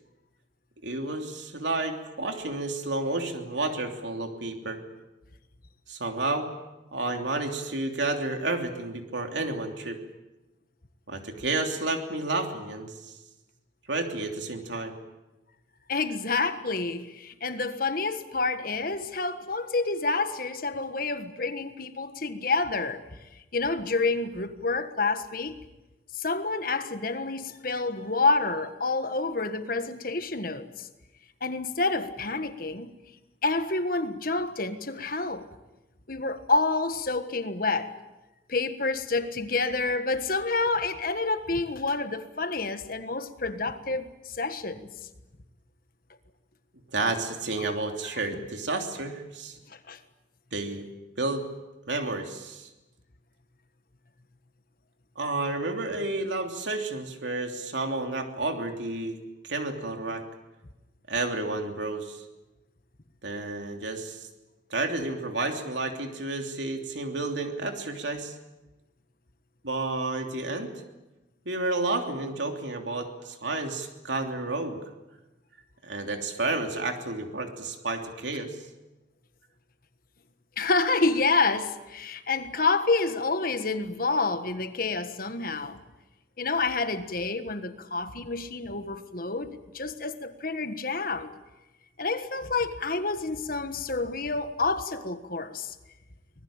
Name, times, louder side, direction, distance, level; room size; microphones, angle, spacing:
voice 1, 0.8-4.8 5.9-6.5 6.9-10.0 11.1-13.2 13.9-14.9 46.9-49.6 50.5-50.9 51.2-51.4 51.9-52.7 55.1-59.2 59.4-60.2 61.1-62.2 63.2-64.3 64.7-68.4 69.6-70.7 71.4-74.8 75.8-78.6, right 2 dB, 75° right, 3.1 m, -31 dB
voice 2, 15.9-23.0 23.5-25.5 26.1-30.9 31.4-32.9 33.4-35.5 36.1-37.9 38.5-44.9 47.6-47.7 49.7-50.0 80.6-85.8 86.4-91.3 92.0-95.7, left 3 dB, 50° left, 1.5 m, -28 dB
25.0 x 20.0 x 8.9 m
head